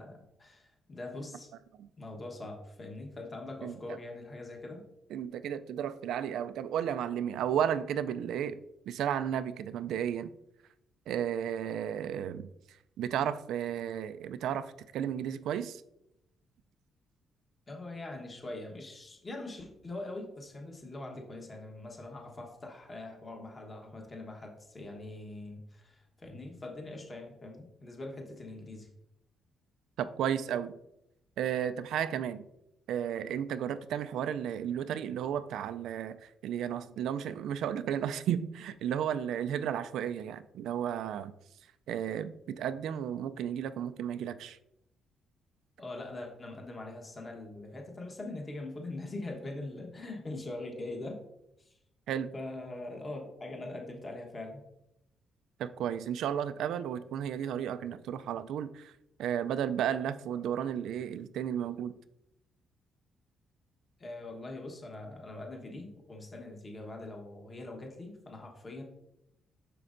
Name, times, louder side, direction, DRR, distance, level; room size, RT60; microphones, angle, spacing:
voice 1, 0.0-1.5 2.0-4.8 17.7-28.9 45.8-51.2 51.6-51.7 52.3-54.6 64.0-68.8, left 2 dB, 25° left, 1 dB, 1.2 m, -42 dB
voice 2, 5.1-8.6 8.9-10.3 11.1-12.5 13.0-15.8 30.0-30.7 31.4-32.4 32.9-41.3 41.9-44.6 52.1-52.3 55.6-58.9 59.2-61.9, right 9 dB, 80° right, 12 dB, 0.3 m, -33 dB
7.6 x 6.2 x 2.6 m, 0.83 s
cardioid pair, 140°, 0 cm